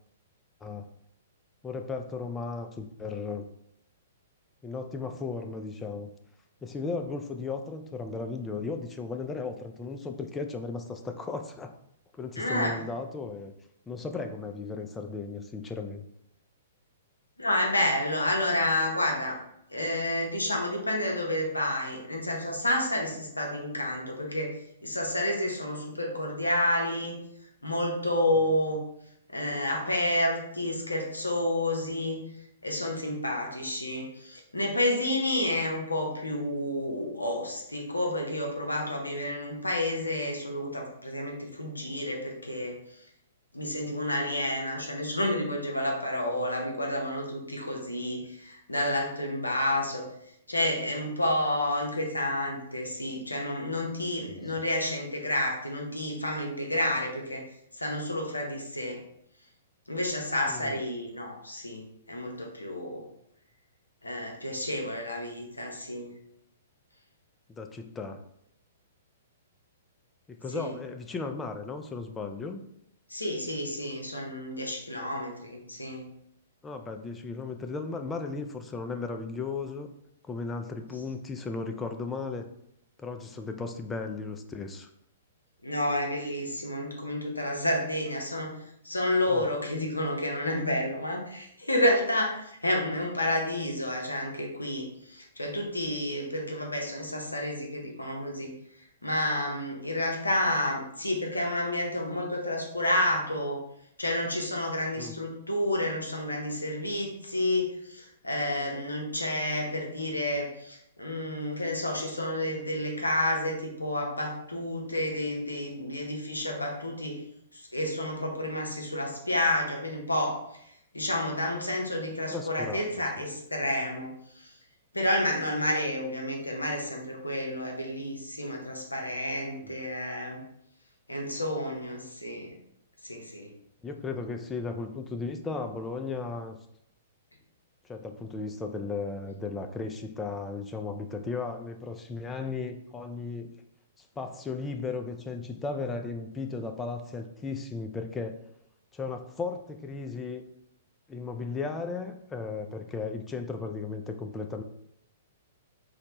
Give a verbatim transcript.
ha un reperto romano super in ottima forma, diciamo. E si vedeva il golfo di Otranto, era meraviglioso. Io dicevo, voglio andare a Otranto, non so perché, ci è rimasta sta cosa. Poi non ci sono mai andato e non saprei com'è vivere in Sardegna, sinceramente. No, è bello. Allora, guarda, eh, diciamo dipende da dove vai. Nel senso, a Sassari si sta d'incanto perché i sassaresi sono super cordiali, molto eh, aperti, scherzosi e sono simpatici. Nei paesini è un po' più ostico perché io ho provato a vivere in un paese e sono dovuta praticamente fuggire perché mi sentivo un'aliena, cioè nessuno mi rivolgeva la parola, mi guardavano tutti così dall'alto in basso, cioè è un po' inquietante, sì, cioè non, non ti, non riesci a integrarti, non ti fanno integrare perché stanno solo fra di sé. Invece a Mm. Sassari no, sì, è molto più eh, piacevole la vita, sì, Da città. E cosa sì. è vicino al mare, no? Se non sbaglio. Sì, sì, sì, sono dieci chilometri, sì. Ah, beh, dieci chilometri dal mare. Il mare lì forse non è meraviglioso come in altri punti, se non ricordo male, però ci sono dei posti belli lo stesso. No, è bellissimo, in- come in tutta la Sardegna, sono, sono loro Ah, che dicono che non è bello, ma in realtà è un, è un paradiso, eh, cioè anche qui, cioè tutti, perché vabbè sono i sassaresi che dicono così, ma mm, in realtà sì, perché è un ambiente molto trascurato, cioè non ci sono grandi mm, strutture, non ci sono grandi servizi, eh, non c'è per dire mm, che ne so, ci sono de- delle case tipo abbattute, dei- degli edifici abbattuti s- e sono proprio rimasti sulla spiaggia, quindi un po', diciamo, dà un senso di trascurato, trascuratezza sì. estremo. Però il, ma- no, il mare, ovviamente, il mare è sempre quello, è bellissimo, è trasparente, è, è un sogno, sì, sì, sì. Io credo che sì, da quel punto di vista Bologna, cioè dal punto di vista del- della crescita, diciamo, abitativa, nei prossimi anni ogni spazio libero che c'è in città verrà riempito da palazzi altissimi perché c'è una forte crisi immobiliare, eh, perché il centro praticamente è completamente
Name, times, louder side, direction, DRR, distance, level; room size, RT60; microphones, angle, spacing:
voice 1, 1.6-3.5 4.6-6.1 6.6-11.7 12.2-13.5 13.9-16.0 54.3-54.5 60.5-60.8 67.5-68.2 70.3-72.6 76.6-79.9 80.3-82.5 83.0-84.9 89.3-89.4 105.0-105.2 122.3-122.9 129.6-129.7 133.8-136.6 137.9-143.6 144.0-148.4 148.9-150.4 151.1-154.6, left 4 dB, 15° left, 5 dB, 0.3 m, -35 dB
voice 2, 12.4-12.8 17.4-19.4 19.7-24.5 24.8-27.1 27.6-28.8 29.3-32.2 32.6-42.8 43.5-50.1 50.5-57.4 57.7-59.0 59.9-63.0 64.0-66.1 70.5-70.7 73.1-76.0 85.6-88.5 88.8-98.5 99.0-103.6 104.0-117.2 117.5-120.5 120.9-124.5 124.9-130.4 131.1-132.5 133.0-133.5, left 1 dB, 85° left, 0 dB, 0.7 m, -30 dB
4.1 x 2.1 x 2.9 m, 0.74 s
figure-of-eight pair, 115°, 0 cm